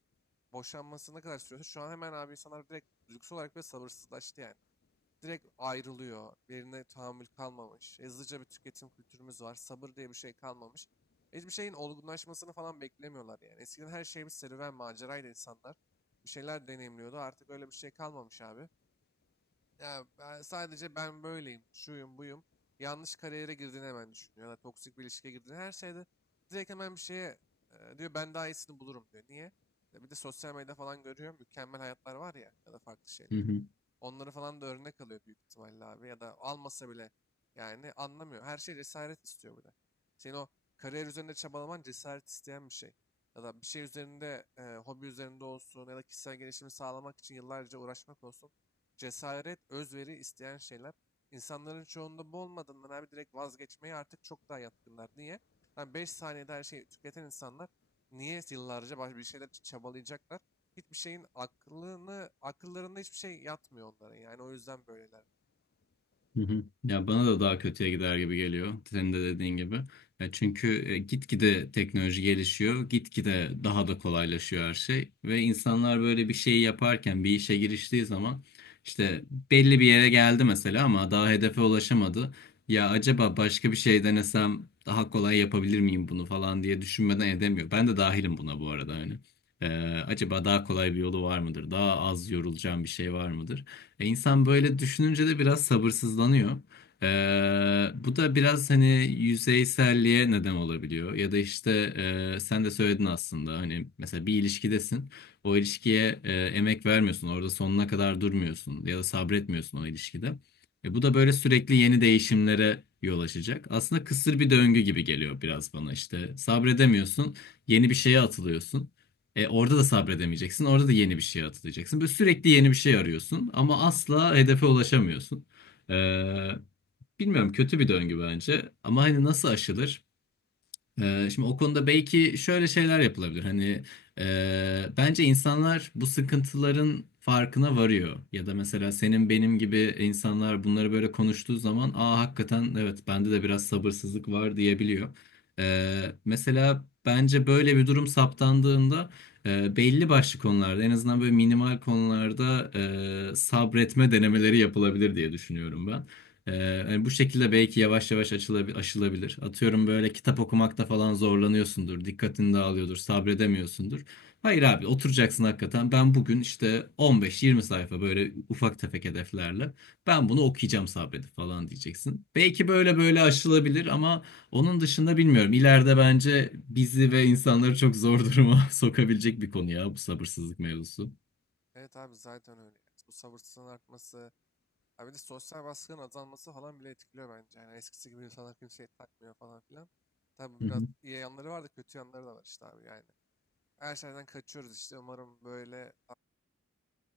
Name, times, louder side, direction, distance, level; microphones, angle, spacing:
voice 1, 0.5-2.8 3.1-4.5 5.2-10.9 11.3-15.7 16.2-18.7 19.8-22.4 22.8-26.1 26.5-27.4 27.7-29.5 29.9-33.3 34.0-37.1 37.6-39.6 40.2-40.5 40.8-42.9 43.4-48.5 49.0-50.9 51.3-55.4 55.8-57.7 58.1-60.4 60.9-65.2 181.7-182.8 183.1-184.3 185.0-188.9 189.2-189.9 190.4-193.0 193.8-196.1, left 2 dB, 15° left, 4.0 m, -47 dB
voice 2, 33.3-33.7 66.4-69.9 70.2-89.2 89.6-110.4 110.8-118.9 119.4-125.4 125.9-126.6 127.2-130.0 131.0-145.1 145.6-169.7 170.1-181.1 190.6-190.9, left 4 dB, 45° left, 0.5 m, -26 dB
head